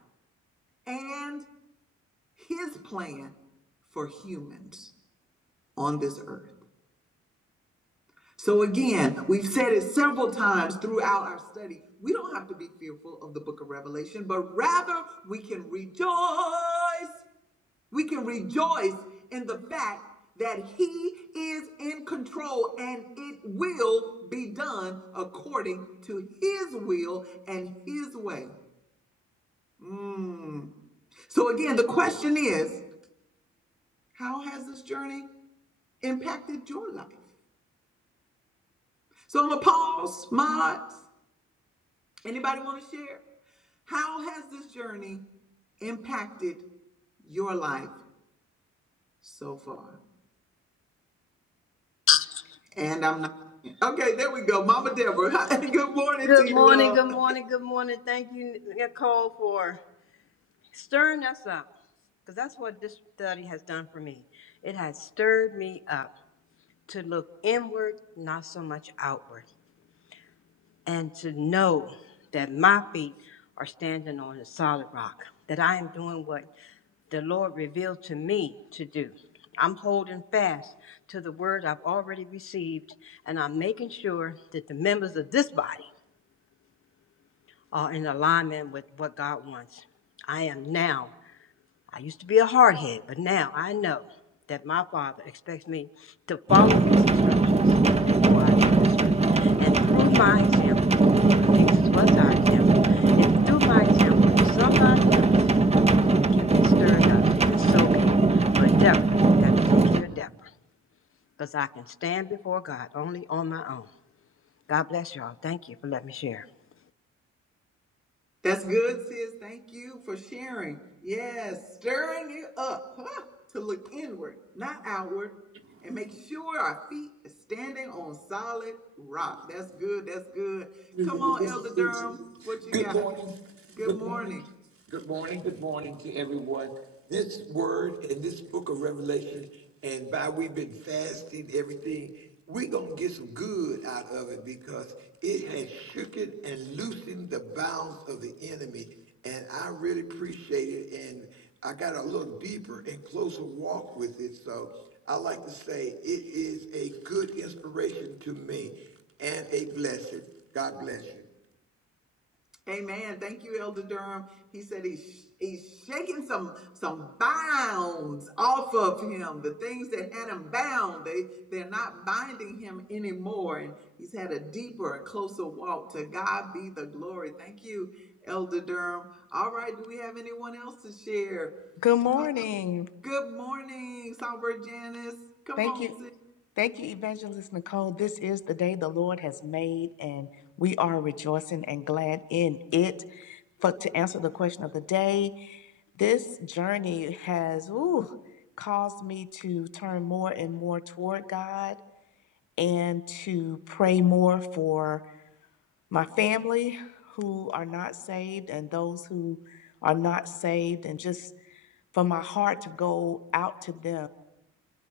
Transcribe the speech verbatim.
and his plan for humans on this earth. So again, we've said it several times throughout our study. We don't have to be fearful of the book of Revelation, but rather we can rejoice. We can rejoice in the fact that he is in control and it will be done according to his will and his way. Mm. So again, the question is, how has this journey impacted your life? So I'm going to pause, mods. Anybody want to share? How has this journey impacted your life so far? And I'm not. Okay, there we go. Mama Deborah. Good morning to you. Good morning, good morning, good morning. Thank you, Nicole, for stirring us up. Because that's what this study has done for me. It has stirred me up to look inward, not so much outward. And to know that my feet are standing on a solid rock. That I am doing what the Lord revealed to me to do. I'm holding fast to the word I've already received, and I'm making sure that the members of this body are in alignment with what God wants. I am now, I used to be a hardhead, but now I know that my Father expects me to follow his instructions. And through my example, Jesus was our example, and through my example, somebody else can be stirred up, and so can but Deborah. Because I can stand before God only on my own. God bless y'all. Thank you for letting me share. That's good, sis. Thank you for sharing. Yes, stirring you up huh, to look inward, not outward, and make sure our feet are standing on solid rock. That's good. That's good. Come on, Elder Durham. What you good got? Morning. Good, good morning. Good morning. Good morning to everyone. This word in this book of Revelation, and by we've been fasting, everything, we're going to get some good out of it because it has shooken and loosened the bounds of the enemy. And I really appreciate it. And I got a little deeper and closer walk with it. So I like to say it is a good inspiration to me and a blessing. God bless you. Amen. Thank you, Elder Durham. He said he's he's shaking some some bounds off of him. The things that had him bound, they they're not binding him anymore. And he's had a deeper and closer walk. To God be the glory. Thank you, Elder Durham. All right, do we have anyone else to share? Good morning. Good morning, Songbird Janice. Come Thank on, you. Sis. Thank you, Evangelist Nicole. This is the day the Lord has made, and we are rejoicing and glad in it. For to answer the question of the day, this journey has ooh, caused me to turn more and more toward God and to pray more for my family who are not saved and those who are not saved, and just for my heart to go out to them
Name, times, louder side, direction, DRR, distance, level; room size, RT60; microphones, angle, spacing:
voice 1, 0.9-1.4 2.5-3.3 4.0-4.9 5.8-6.4 8.4-17.1 17.9-19.0 19.3-20.0 20.4-28.5 29.8-30.7 31.2-32.7 34.2-35.2 36.0-37.1 39.3-40.8 42.2-43.2 43.9-45.2 45.8-46.6 47.2-47.9 49.2-49.9 52.8-53.3 53.6-57.0 118.4-123.2 123.5-125.3 125.8-127.1 127.5-130.7 131.1-132.9 133.8-134.4 162.7-164.3 164.5-166.5 166.8-173.7 174.0-177.9 178.2-181.5 183.0-185.1 185.5-186.1, equal, ahead, 4 dB, 3.9 m, -30 dB
voice 2, 52.1-52.4 56.3-59.8 60.7-61.6 62.3-66.1 66.9-69.4 70.9-72.0 72.3-76.7 77.1-79.1 79.5-85.9 87.7-89.8 90.3-91.1 91.9-94.0 94.5-95.9 96.3-97.7 98.0-101.0 101.5-105.3 106.3-109.0 109.4-110.5 111.4-113.9 114.7-116.4, left 8 dB, 45° left, 15 dB, 1.2 m, -27 dB
sound 1, 96.5-110.0, right 3 dB, 20° right, 1.8 m, -19 dB
voice 3, 125.7-126.2 130.9-132.1 132.4-133.4 133.7-134.4 134.9-136.7 137.1-139.5 139.8-144.9 145.2-148.9 149.2-154.7 155.1-158.9 159.2-160.2 160.5-161.2, right 5 dB, 45° right, 4 dB, 4.2 m, -33 dB
voice 4, 181.8-182.9 185.6-185.9 186.6-190.3 190.6-195.7 196.0-198.1 198.6-201.8 202.6-205.0 205.9-211.3 211.9-214.1, left 11 dB, 80° left, 12 dB, 1.6 m, -28 dB
29.0 x 27.5 x 6.4 m, 0.86 s
cardioid pair, 90°, 30 cm